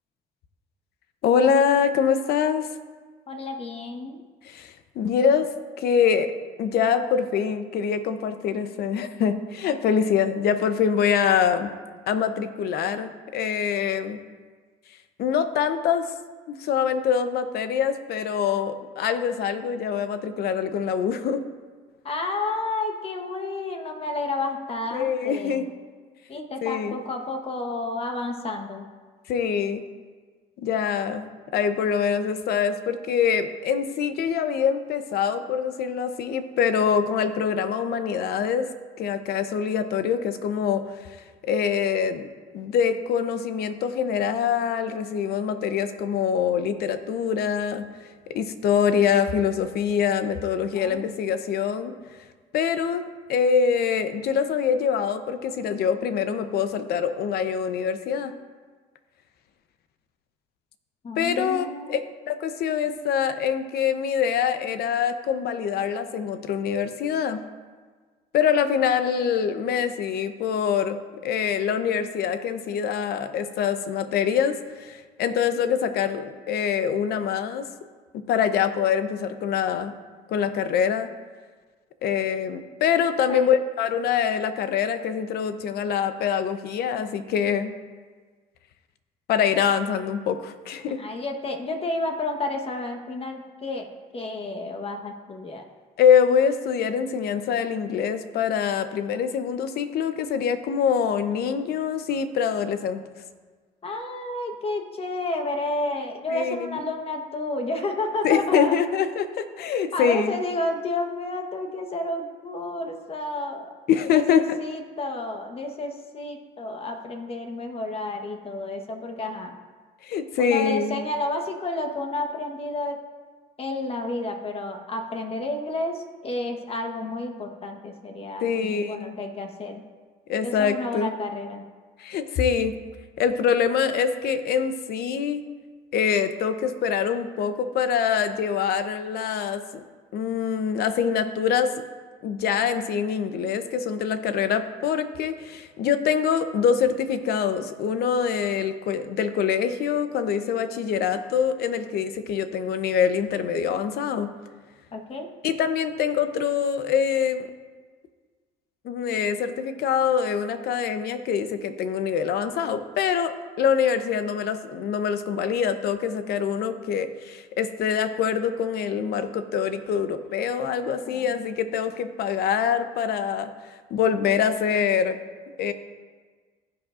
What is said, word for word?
Hola, ¿cómo estás? Hola, bien. Vieras que ya por fin quería compartir esa felicidad. Ya por fin voy a, a matricular. Eh, no tantas, solamente dos materias, pero algo es algo. Ya voy a matricular algo en la U. ¡Ay, qué bueno! Me alegra bastante. Sí, Viste, estás poco sí, a poco avanzando. sí. Ya, ahí por lo menos esta vez, porque en sí yo ya había empezado, por decirlo así, pero con el programa Humanidades, que acá es obligatorio, que es como eh, de conocimiento general, recibimos materias como literatura, historia, filosofía, metodología de la Ah, investigación, pero eh, yo las había llevado porque si las llevo primero me puedo saltar un año de universidad. Pero ah, eh, la cuestión está en que mi idea era convalidarlas en otra universidad. Pero a la final me decidí por eh, la universidad que en sí da estas materias. Entonces tengo que sacar eh, una más para ya poder empezar con la, con la carrera. Eh, pero también voy a ah. sacar una de la carrera que es Introducción a la Pedagogía, así que para ir avanzando un poco. Ay, yo te, yo te iba a preguntar eso al final, ¿qué, qué vas a estudiar? Eh, voy a estudiar enseñanza del inglés para primer y segundo ciclo, que sería como niños y preadolescentes. ¡Ay, qué chévere! Yo voy a ser una Sí, alumna tuya. A veces sí, digo, Dios mío, tengo que hacer un curso. Necesito, necesito aprender, mejorar y todo eso, porque ajá. Uno le enseña sí, lo básico y lo que uno ha aprendido en la vida, pero aprender inglés es algo muy importante, sería muy bueno que sí, hay que hacer. Eso es una buena exacto. carrera. Sí, el problema es que en sí eh, tengo que esperar un poco para llevar las mm, asignaturas ya en sí en inglés que son de la carrera porque yo tengo dos certificados, uno del, co- del colegio cuando hice bachillerato en el que dice que yo tengo nivel intermedio avanzado ¿Ok? y también tengo otro eh, eh, certificado de una academia que dice que tengo un nivel avanzado, pero la universidad no me los, no me los convalida. Tengo que sacar uno que esté de acuerdo con el marco teórico europeo, algo así, así que tengo que pagar para volver a hacer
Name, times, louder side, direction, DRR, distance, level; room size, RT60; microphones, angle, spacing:
voice 1, 1.2-2.7 4.4-5.5 5.8-6.3 6.6-11.7 12.1-14.2 15.2-16.1 16.5-21.4 24.9-25.7 26.3-27.0 29.3-29.8 30.6-38.7 39.0-40.8 41.4-42.3 42.5-47.8 48.3-51.9 52.5-53.0 53.3-58.3 61.2-67.4 68.3-77.6 78.1-80.0 80.3-81.1 82.0-87.7 89.3-91.0 96.0-103.0 106.3-106.8 108.2-110.4 113.9-114.4 120.0-121.0 128.4-129.1 130.3-131.1 132.0-132.7 133.2-135.4 135.9-139.8 140.1-141.7 142.2-154.3 155.4-157.5 158.8-173.5 173.9-175.2 175.6-175.7, left 7 dB, 70° left, 10 dB, 0.7 m, -24 dB
voice 2, 3.3-4.2 22.0-25.6 26.3-28.9 50.7-51.0 61.0-62.0 83.3-83.5 90.8-95.6 103.8-108.7 109.9-113.7 114.1-119.5 120.4-123.0 123.6-129.8 130.4-131.7 154.9-155.3 171.0-171.6, left 2 dB, 35° left, 4 dB, 1.2 m, -31 dB
15.0 x 8.8 x 2.5 m, 1.5 s
cardioid pair, 110°, 17 cm